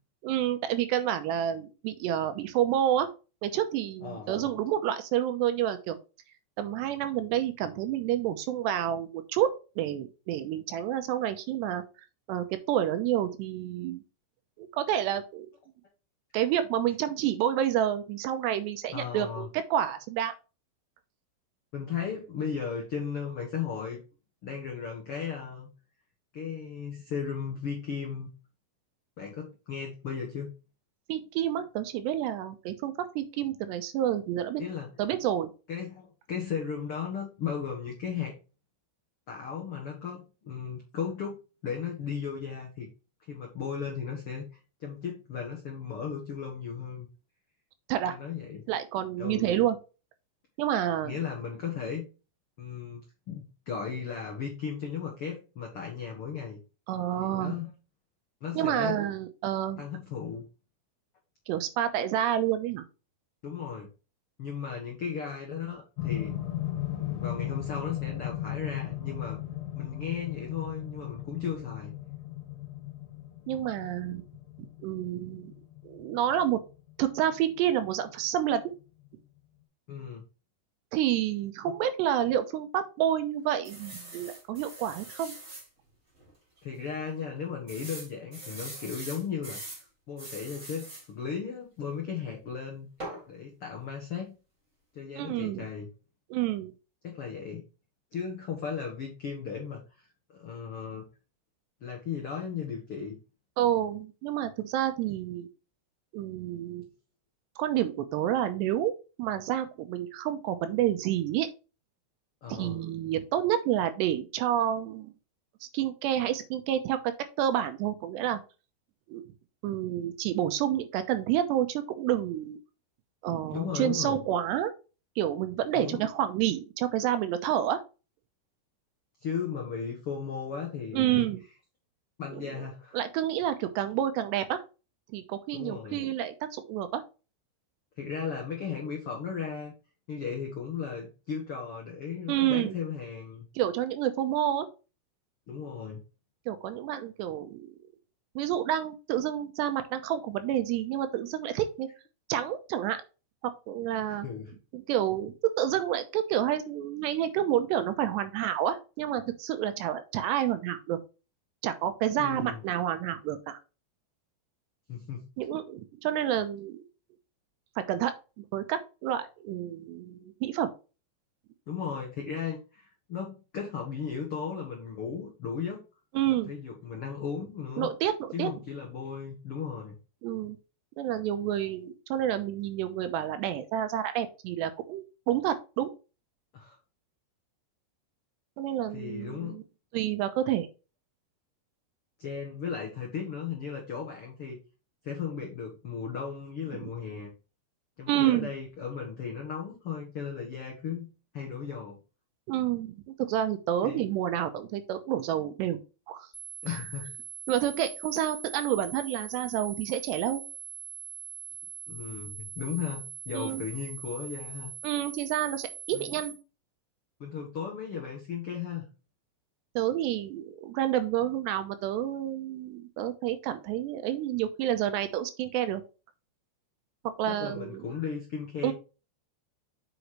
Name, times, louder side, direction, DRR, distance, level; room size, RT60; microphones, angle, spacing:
voice 1, 0.2-3.1 3.4-6.0 6.6-11.8 12.3-14.0 14.6-15.5 16.3-20.3 31.1-34.6 35.0-35.5 47.9-48.2 48.7-49.8 50.6-51.2 56.9-57.6 58.5-59.8 61.5-62.9 73.5-74.2 74.6-75.5 75.8-76.6 77.0-78.8 80.9-85.3 95.2-95.6 96.3-96.7 103.6-105.5 106.1-106.8 107.6-108.9 109.2-111.5 112.5-115.1 115.6-117.1 117.4-118.4 119.1-119.2 119.6-122.6 123.2-124.7 125.2-127.8 130.9-131.4 132.3-132.5 132.9-134.6 135.1-137.0 142.3-142.8 143.6-144.7 146.5-147.8 148.4-151.9 152.3-153.0 153.7-154.3 154.7-161.0 161.6-163.6 165.4-166.8 167.8-170.7 176.1-176.5 177.8-178.5 180.2-180.6 181.0-185.9 188.6-189.6 189.9-190.7 196.7-196.8 198.1-198.5 202.5-205.8 206.1-206.3 206.7-206.8 207.5-210.4 213.3-213.6 214.8-216.4 219.8-225.8 227.2-227.9 228.6-228.7, right 11 dB, 80° right, 9 dB, 2.9 m, -29 dB
voice 2, 4.0-4.5 18.9-19.5 21.7-24.0 24.4-25.7 26.3-28.3 29.2-30.5 34.6-34.9 35.7-38.4 39.3-41.4 41.6-42.9 43.3-44.4 44.8-47.1 48.0-48.6 49.2-49.5 51.0-52.1 52.6-56.6 57.2-57.7 58.4-59.0 59.8-60.5 63.4-63.9 64.4-66.3 67.0-69.4 69.7-71.9 79.9-80.2 81.7-81.8 86.6-89.7 90.1-92.9 93.3-94.3 94.9-95.9 97.0-97.6 98.1-100.1 100.3-101.1 101.8-103.1 112.4-112.8 123.5-124.2 125.7-126.0 129.2-131.3 132.2-133.0 135.5-136.1 138.0-139.7 140.1-143.5 145.5-146.0 154.2-154.5 162.2-162.6 164.9-165.2 171.7-175.8 176.5-177.9 178.3-179.9 186.5-186.8 188.9-189.6 192.2-194.6 195.0-197.3 198.0-202.0 203.8-204.0 206.6-207.0 211.9-214.7 215.9-216.1 217.2-218.8 227.2-228.7, left 7 dB, 85° left, 0 dB, 1.2 m, -36 dB
sound 1, 66.0-78.1 79.1-79.2, left 13 dB, 60° left, 1.8 m, -37 dB
sound 2, 83.6-85.7 86.2-86.3 86.6-86.7 87.7-89.8 90.2-91.1 93.0-93.2, right 2 dB, 20° right, 2.9 m, -42 dB
sound 3, 206.3-216.3, right 9 dB, 10° left, 2.3 m, -42 dB
8.0 x 6.3 x 3.1 m, 0.31 s
omnidirectional pair, 5.1 m